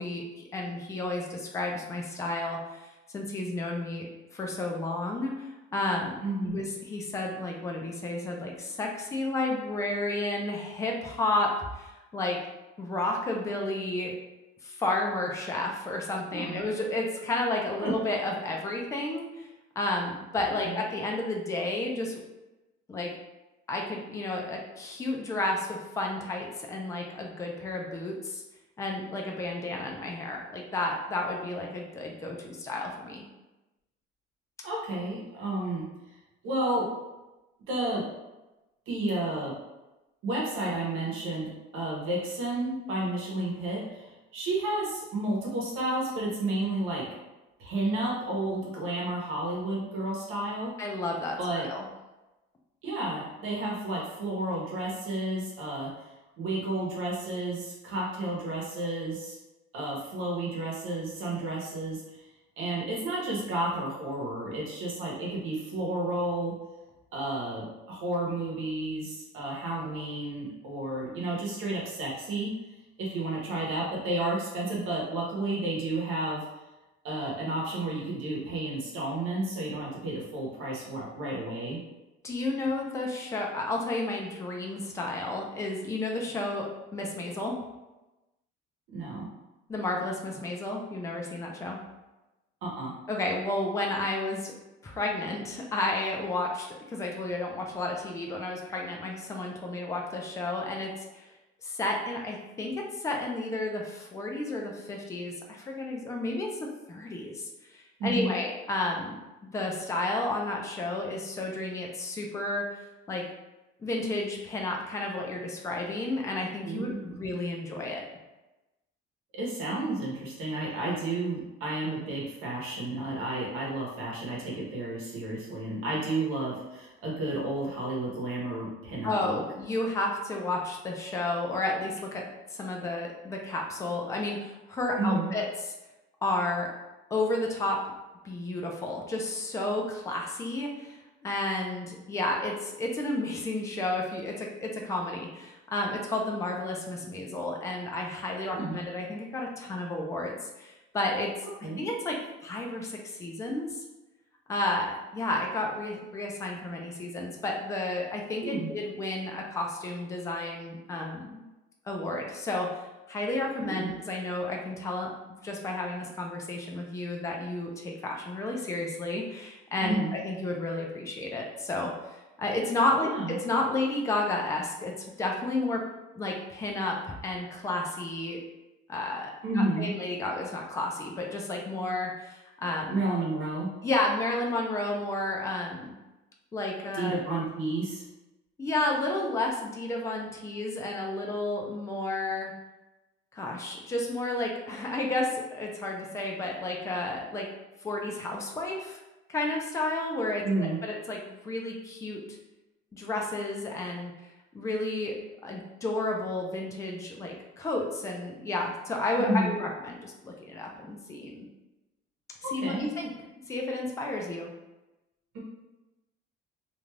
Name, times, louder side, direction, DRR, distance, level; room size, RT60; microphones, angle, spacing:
voice 1, 0.0-12.4 12.8-14.1 14.6-19.5 19.8-22.2 22.9-23.1 23.7-28.4 28.8-33.2 50.8-51.9 82.2-87.6 89.7-91.8 93.1-94.5 94.8-101.2 101.6-109.1 109.4-112.7 113.1-113.3 113.8-118.0 129.0-135.5 136.2-136.7 137.1-137.9 138.2-141.0 141.2-151.3 151.6-153.8 154.5-161.4 161.9-165.1 165.4-175.9 176.2-178.4 178.9-183.0 183.8-185.9 186.5-187.2 188.6-192.5 193.3-197.5 197.8-199.0 199.3-202.4 202.9-204.1 204.5-205.2 205.4-211.5 212.5-213.1 213.5-214.5, left 2 dB, 15° left, 0 dB, 0.3 m, -32 dB
voice 2, 6.2-6.6 16.3-16.6 17.8-17.9 20.6-20.8 34.6-35.8 36.4-36.9 37.7-38.0 38.9-39.5 40.2-47.1 47.6-50.7 51.4-51.7 52.8-55.9 56.4-59.4 59.7-62.2 62.6-66.5 67.1-72.5 73.0-76.5 77.0-81.8 88.9-89.3 92.6-92.9 108.0-108.3 116.6-117.1 119.3-129.4 135.0-135.3 148.4-148.8 151.6-151.8 158.4-158.7 163.6-163.9 169.8-170.2 173.1-173.4 179.4-179.9 182.9-183.7 186.9-188.0 200.4-200.8 209.2-209.6 212.6-212.8, right 2 dB, 80° right, -4 dB, 0.9 m, -31 dB
2.5 x 2.2 x 3.1 m, 1.0 s
cardioid pair, 160°, 21 cm